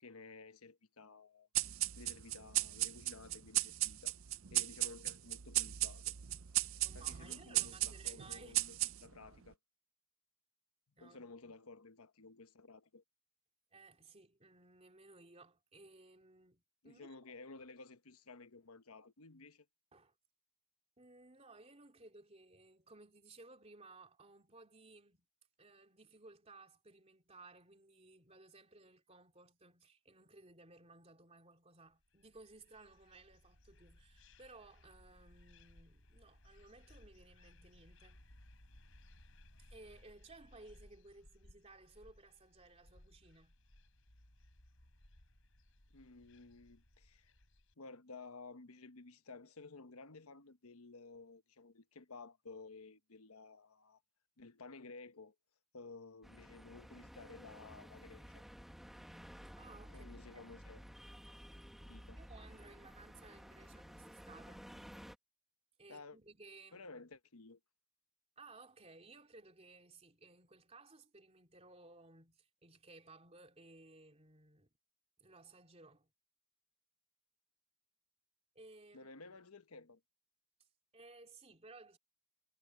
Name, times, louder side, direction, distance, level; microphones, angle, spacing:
voice 1, 0.0-1.5 2.0-4.2 4.5-6.1 6.9-9.6 11.0-13.0 16.8-19.7 45.9-47.3 47.8-54.0 54.4-55.3 55.7-58.4 59.9-60.8 61.9-62.2 65.9-66.2 66.7-67.6 78.9-80.0, left 3 dB, 80° left, 1.1 m, -54 dB
sound 1, 1.5-9.3, right 16 dB, 65° right, 0.6 m, -37 dB
voice 2, 6.8-8.7 11.0-11.5 13.7-17.4 19.9-20.1 21.0-25.3 25.6-38.2 39.6-43.5 59.6-60.8 62.2-64.8 65.8-66.9 68.4-74.7 75.2-76.1 78.5-79.3 80.6-80.7 80.9-82.0, right 3 dB, 30° right, 3.3 m, -59 dB
sound 2, 32.0-47.7, left 1 dB, 65° left, 4.8 m, -63 dB
sound 3, 56.2-65.2, equal, ahead, 1.5 m, -54 dB
head